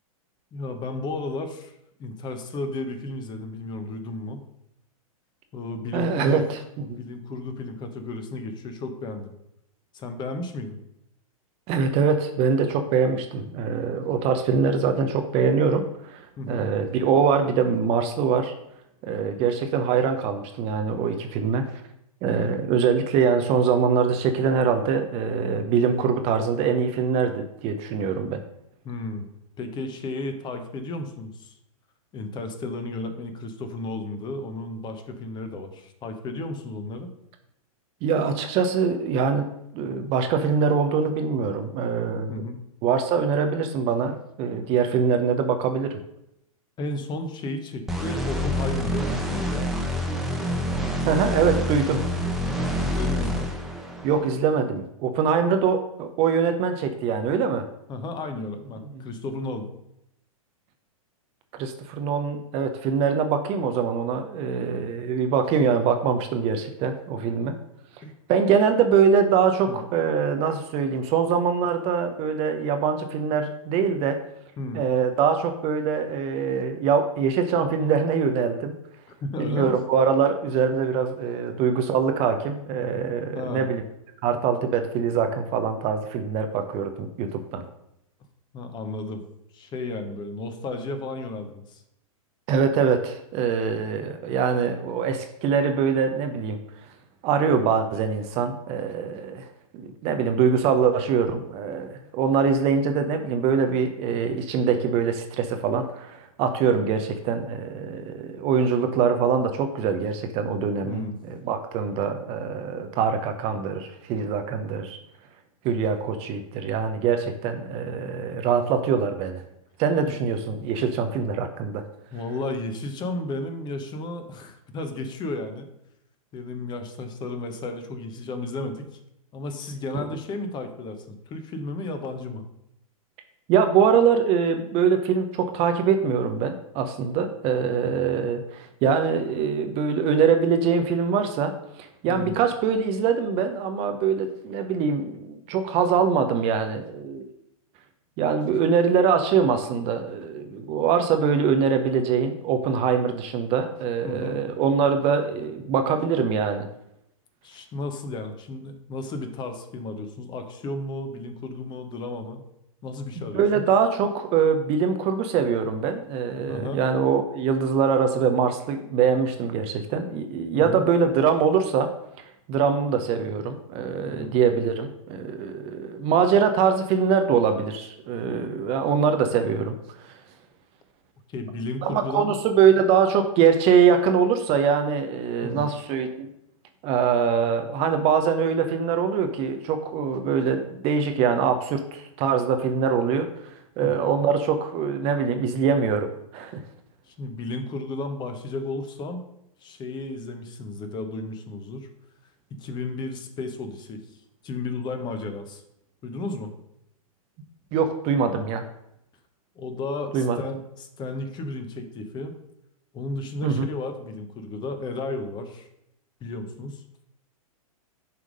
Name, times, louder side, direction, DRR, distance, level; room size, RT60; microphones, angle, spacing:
voice 1, 0.5-4.5 5.5-6.4 7.0-9.3 9.9-10.8 16.4-16.7 28.8-29.3 29.6-31.5 32.1-37.1 42.3-42.6 46.8-49.6 52.8-53.5 57.9-59.7 68.0-68.1 69.7-69.8 74.6-74.8 79.2-79.7 83.3-83.7 88.5-89.2 89.5-91.8 110.8-111.2 122.1-125.7 126.3-129.0 129.3-132.4 142.1-142.4 154.0-154.4 157.4-162.4 162.8-163.7 166.5-166.8 170.5-170.9 174.1-174.3 181.3-182.4 185.4-185.7 193.8-194.1 197.1-199.2 199.6-201.9 202.5-204.0 204.4-205.6 206.0-206.5 209.6-212.3 212.9-215.7 216.2-216.8, left 2 dB, 25° left, 8 dB, 1.0 m, -33 dB
voice 2, 5.9-6.6 6.9-7.0 11.7-18.5 19.0-21.7 22.2-28.4 38.0-39.5 39.7-42.4 42.8-46.0 51.1-52.0 54.0-57.7 61.6-67.6 68.3-74.2 74.7-78.8 79.4-83.8 84.2-87.6 92.5-96.6 97.2-99.4 99.7-115.0 115.6-119.4 119.8-121.8 129.9-130.0 133.5-141.5 141.8-147.3 148.2-156.7 163.2-171.9 172.2-180.1 181.8-186.3 186.8-196.1 196.3-196.6 207.7-208.6 210.1-210.4 213.4-213.7, right 6 dB, 35° right, 7 dB, 0.7 m, -23 dB
sound 1, 47.9-54.3, equal, ahead, 0.9 m, -27 dB
6.6 x 3.6 x 5.2 m, 0.80 s
hypercardioid pair, 110°, 19 cm